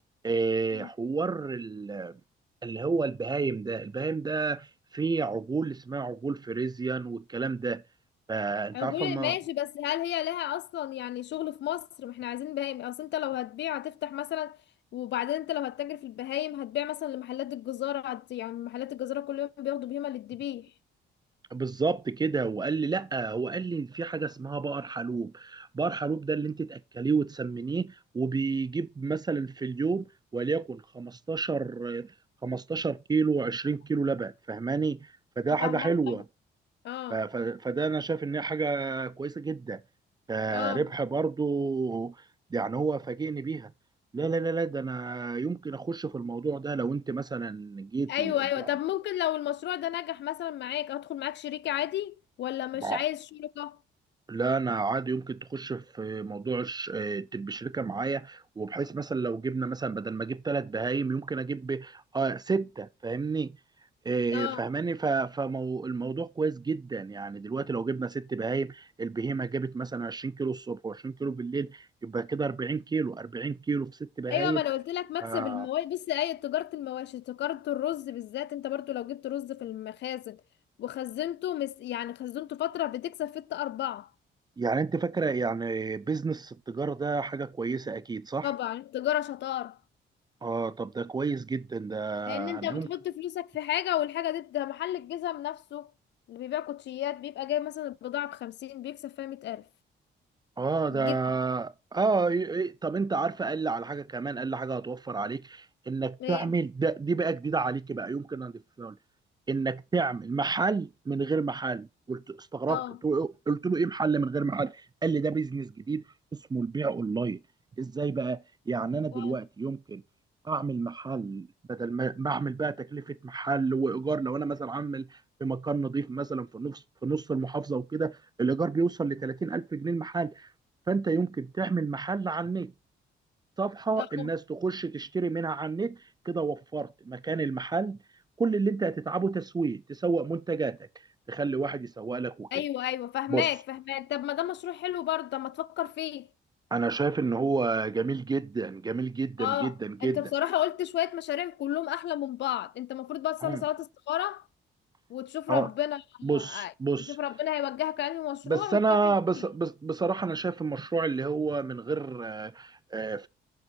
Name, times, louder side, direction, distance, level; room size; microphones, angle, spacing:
voice 1, 0.2-2.2 2.6-7.8 8.3-9.4 21.5-32.1 32.4-36.3 37.1-39.8 40.3-42.2 42.5-43.7 44.1-48.7 52.8-53.0 54.3-63.5 64.1-74.6 75.2-75.7 84.6-88.5 90.4-92.9 100.6-109.0 109.5-116.0 116.3-117.4 117.8-120.0 120.4-130.5 130.9-132.7 133.6-136.0 136.3-138.0 138.4-140.8 141.3-142.5 143.3-143.5 146.7-150.2 153.4-153.6 155.5-155.7 156.2-157.2 158.4-163.3, right 4 dB, 20° right, 0.4 m, -30 dB
voice 2, 8.7-14.6 14.9-20.7 35.6-36.2 36.8-37.2 40.5-40.8 48.1-53.8 64.3-64.6 74.3-80.4 80.8-84.1 88.4-89.8 92.3-95.9 96.3-99.7 100.9-101.2 106.2-106.5 112.7-113.0 119.1-119.4 134.0-134.3 142.5-146.3 149.4-149.7 150.0-154.4 155.1-156.7 157.1-158.8 159.0-159.1, left 12 dB, 65° left, 0.5 m, -32 dB
7.1 x 6.9 x 4.6 m
cardioid pair, 90°, 20 cm